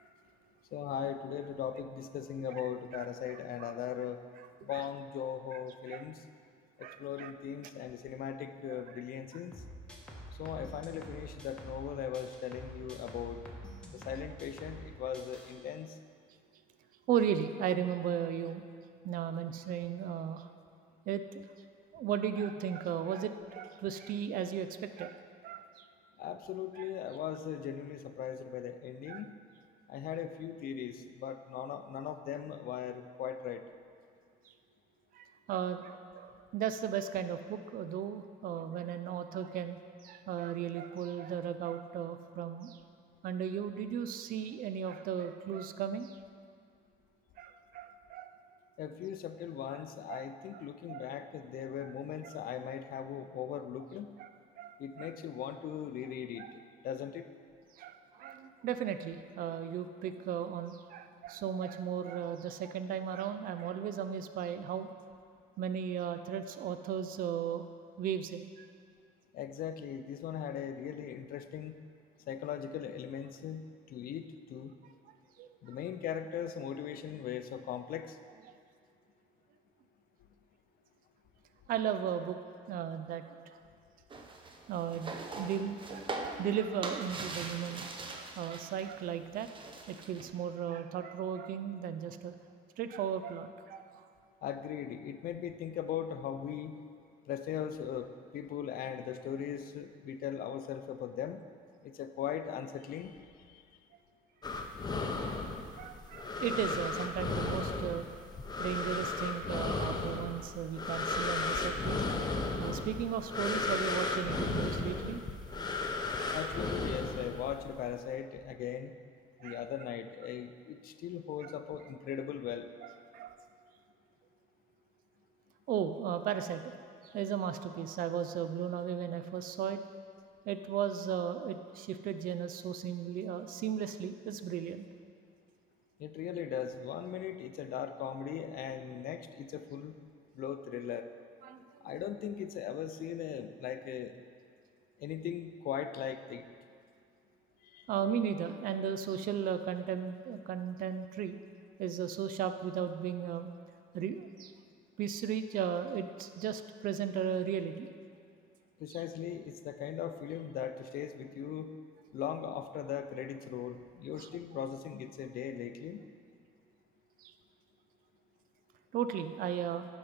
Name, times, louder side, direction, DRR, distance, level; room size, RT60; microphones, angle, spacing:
voice 1, 0.7-4.2 4.6-6.2 6.8-9.5 10.4-13.4 13.9-16.0 26.2-29.3 29.9-33.6 48.8-54.1 54.8-57.3 69.3-71.8 72.3-74.7 75.6-78.2 94.4-96.8 97.3-101.4 101.8-103.2 103.5-103.6 116.3-118.9 119.4-122.7 136.0-139.9 140.3-141.1 141.8-144.1 145.0-146.4 147.6-147.9 158.8-161.7 162.1-166.0, left 9 dB, 60° left, 9 dB, 0.5 m, -39 dB
voice 2, 2.5-3.7 4.7-4.9 5.5-5.6 5.9-6.1 6.8-7.3 8.7-9.0 9.3-9.4 14.2-14.3 17.1-18.6 19.0-20.5 21.1-21.4 21.9-25.9 26.8-26.9 29.1-29.2 34.4-34.5 35.1-42.8 43.2-46.2 47.4-48.3 49.7-49.8 50.1-50.2 50.5-50.6 50.9-51.1 51.8-51.9 52.2-52.4 54.2-54.3 54.6-55.1 56.4-56.6 57.7-64.9 65.6-67.7 68.0-68.7 75.4-75.8 81.7-82.4 82.7-83.6 84.7-87.8 88.1-89.5 89.9-92.4 92.8-94.0 105.8-108.1 108.6-112.0 112.6-115.2 116.2-116.9 119.4-119.6 121.4-121.5 122.8-123.4 125.7-126.7 127.0-129.8 130.5-134.8 141.4-142.0 147.9-151.4 151.8-153.5 153.9-154.5 155.0-157.9 158.9-159.0 164.2-164.3 167.2-167.3 168.9-169.9, right 9 dB, 55° right, 10 dB, 0.4 m, -36 dB
sound 1, 9.5-11.9 12.1-14.9 15.1-15.5, equal, 5° left, 1.4 m, -47 dB
sound 2, 84.1-88.9 89.2-90.2, right 3 dB, 30° right, 0.7 m, -42 dB
breath in and out, 104.4-117.7, left 3 dB, 25° left, 0.7 m, -35 dB
11.5 x 4.1 x 5.1 m, 2.2 s
cardioid pair, 110°, 17 cm